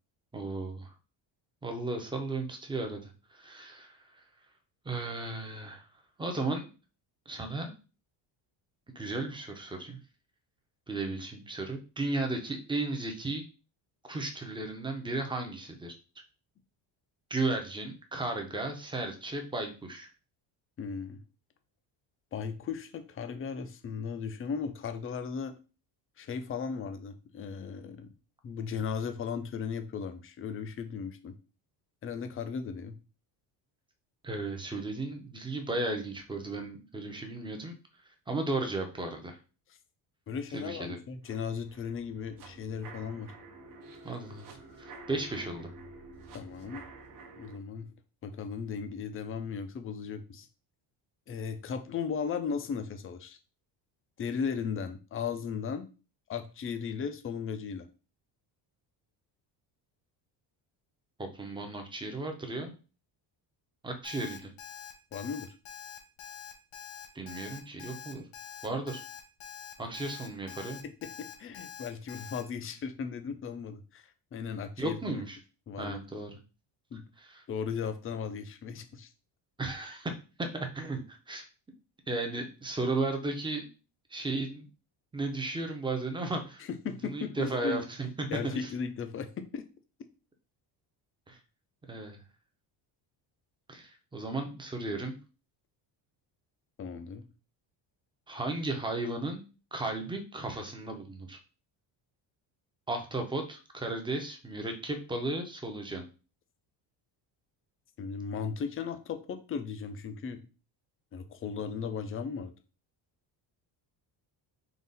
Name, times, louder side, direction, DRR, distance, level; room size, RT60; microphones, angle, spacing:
voice 1, 0.3-0.9 1.6-4.0 4.8-5.8 6.2-6.7 7.3-7.7 8.9-10.0 10.9-13.4 14.0-15.9 17.3-20.1 34.2-37.8 38.3-39.4 40.5-41.0 44.0-44.5 44.8-45.7 61.2-62.8 63.8-64.5 67.1-68.2 68.6-69.0 69.8-70.8 74.8-75.4 75.8-76.4 77.2-77.4 79.6-80.1 80.5-81.5 82.1-83.7 84.1-84.7 85.1-86.6 87.0-88.3 88.5-88.7 91.3-91.4 91.9-92.2 93.7-95.2 98.3-99.4 99.7-101.4 102.9-106.0, right 2 dB, 10° right, 4 dB, 0.7 m, -35 dB
voice 2, 20.8-21.2 22.3-25.6 26.2-28.1 28.4-31.3 32.0-33.0 40.3-43.3 46.3-46.8 47.4-47.9 48.2-50.5 51.3-53.4 54.2-55.9 56.3-57.9 65.1-65.5 69.8-69.9 71.0-74.0 74.3-75.2 75.7-76.0 76.9-77.0 77.5-79.1 86.6-87.8 88.3-89.6 96.8-97.3 108.0-110.5 111.1-112.5, left 6 dB, 30° left, 8 dB, 0.5 m, -36 dB
sound 1, 41.2-47.6, right 2 dB, 45° right, 0.8 m, -49 dB
Alarm, 64.0-72.4, left 9 dB, 80° left, 1.4 m, -45 dB
3.9 x 2.6 x 3.9 m, 0.33 s
cardioid pair, 130°, 47 cm